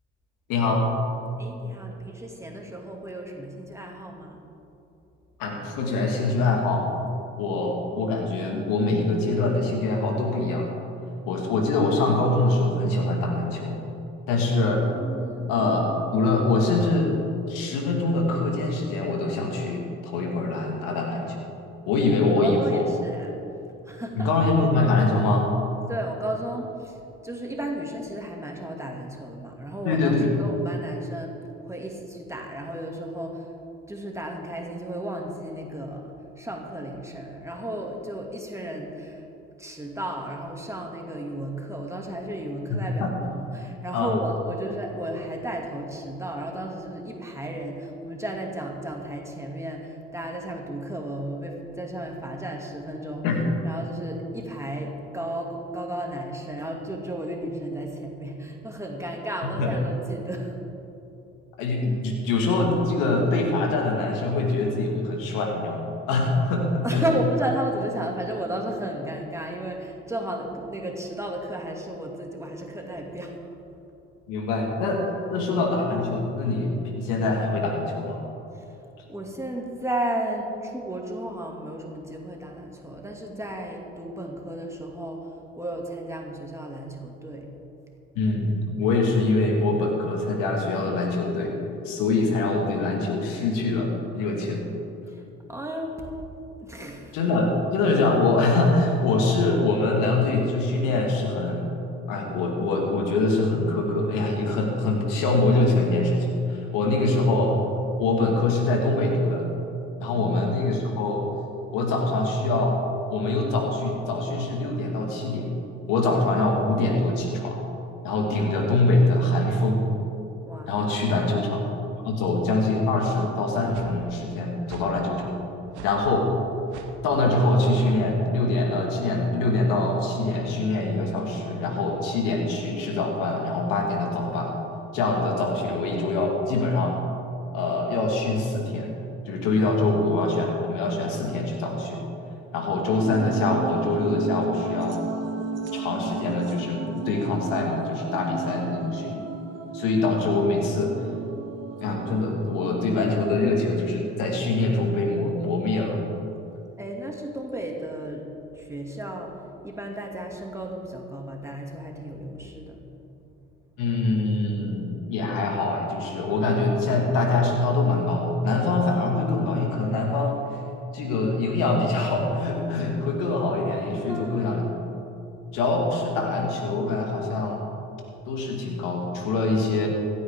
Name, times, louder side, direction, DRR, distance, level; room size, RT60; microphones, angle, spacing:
voice 1, 0.5-0.9 5.4-6.9 7.4-10.7 11.3-13.8 14.3-14.8 15.5-17.2 17.5-21.4 21.9-22.9 24.1-25.5 29.8-30.3 42.7-43.1 43.9-44.2 53.2-53.4 59.6-59.7 61.6-67.0 74.3-75.0 75.3-78.2 88.2-91.6 91.8-94.7 97.1-101.7 102.1-107.6 108.0-109.5 110.0-111.3 111.7-112.8 113.1-115.5 115.9-117.6 118.0-119.8 120.7-121.7 122.0-125.3 125.8-126.3 127.0-134.6 134.9-137.0 137.5-138.9 139.3-142.0 142.5-145.0 145.7-149.2 149.7-151.1 151.8-156.0 163.8-170.4 170.9-174.7 175.5-177.6 178.3-179.9, left 2 dB, 70° left, 2 dB, 2.2 m, -24 dB
voice 2, 1.4-4.4 14.9-15.6 22.4-23.4 23.9-24.3 25.9-27.0 27.2-31.4 31.6-33.5 33.9-36.1 36.4-39.2 39.6-53.3 53.6-60.6 66.8-73.4 79.1-85.3 85.6-87.5 95.1-95.2 95.5-96.3 96.6-97.1 110.1-110.6 120.4-120.8 156.8-158.3 158.5-159.4 159.6-162.8 174.0-174.5, right 1 dB, 10° right, 0 dB, 2.6 m, -33 dB
sound 1, 123.7-123.9 124.7-124.9 125.7-126.0 126.7-127.0 127.7-128.0, right 8 dB, 80° right, 1.1 m, -41 dB
sound 2, 143.0-154.5, right 4 dB, 45° right, 1.6 m, -34 dB
26.0 x 9.1 x 3.8 m, 2.8 s
figure-of-eight pair, 50°, 35 cm